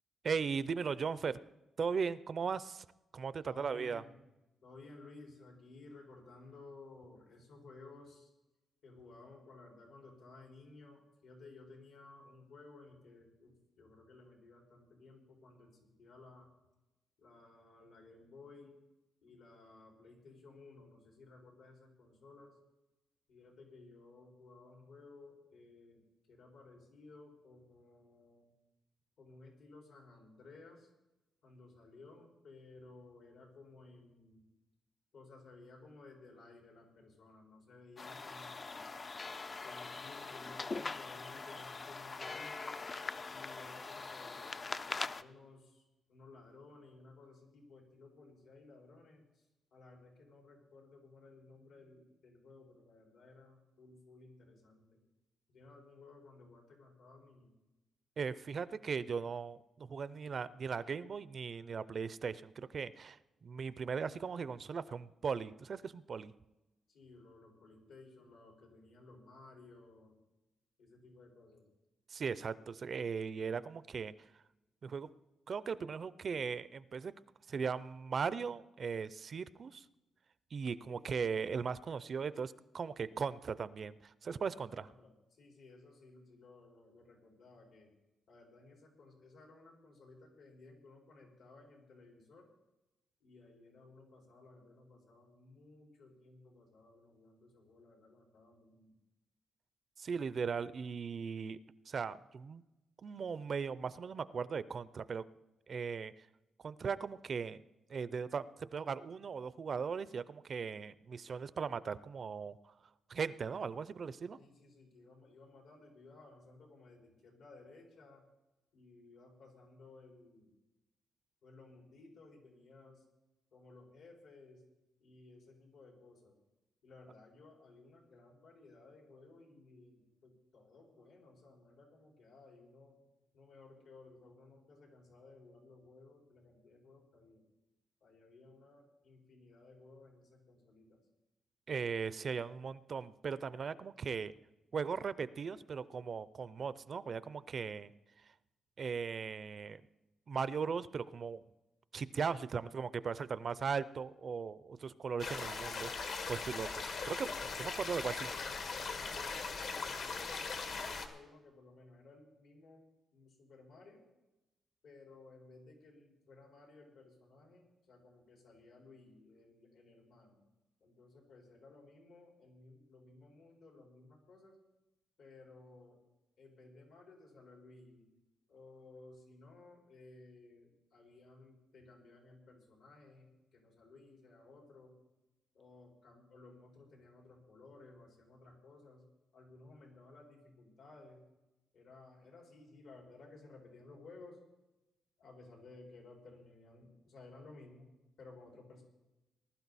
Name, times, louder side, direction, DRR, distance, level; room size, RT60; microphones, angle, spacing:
voice 1, 0.2-1.4 1.8-2.8 3.1-4.0 58.2-66.3 72.1-74.3 74.8-75.1 75.5-77.1 77.5-79.9 80.5-84.9 100.0-101.6 101.9-102.6 103.0-105.2 105.7-106.3 106.6-107.6 107.9-112.7 113.1-114.4 141.7-144.3 144.7-147.9 148.8-149.8 150.3-151.4 151.9-155.9 156.3-158.3, right 6 dB, 40° right, 16 dB, 0.4 m, -38 dB
voice 2, 3.4-4.1 4.6-8.3 8.8-15.7 16.0-16.5 17.2-18.7 19.2-22.6 23.3-28.5 29.2-30.9 31.4-34.5 35.1-38.9 39.6-42.8 43.3-45.8 46.1-49.2 49.7-55.0 55.5-57.5 66.9-70.2 70.8-71.7 81.0-81.1 84.5-87.9 88.3-92.4 93.2-98.9 114.4-118.2 118.7-120.5 121.4-123.0 123.5-124.6 125.0-126.3 126.8-133.0 133.3-137.4 138.0-141.0 157.4-157.6 158.0-162.8 163.1-164.0 164.8-170.4 170.8-174.6 175.2-176.0 176.4-178.0 178.5-184.9 185.5-189.0 189.3-191.2 191.7-194.4 195.2-197.9 198.2-198.8, left 3 dB, 80° left, -1 dB, 5.2 m, -57 dB
sound 1, 38.0-45.2, left 4 dB, 30° left, 0.4 m, -42 dB
sound 2, 155.2-161.1, left 4 dB, 60° left, 1.7 m, -40 dB
19.5 x 12.0 x 4.1 m, 0.98 s
cardioid pair, 135°, 0 cm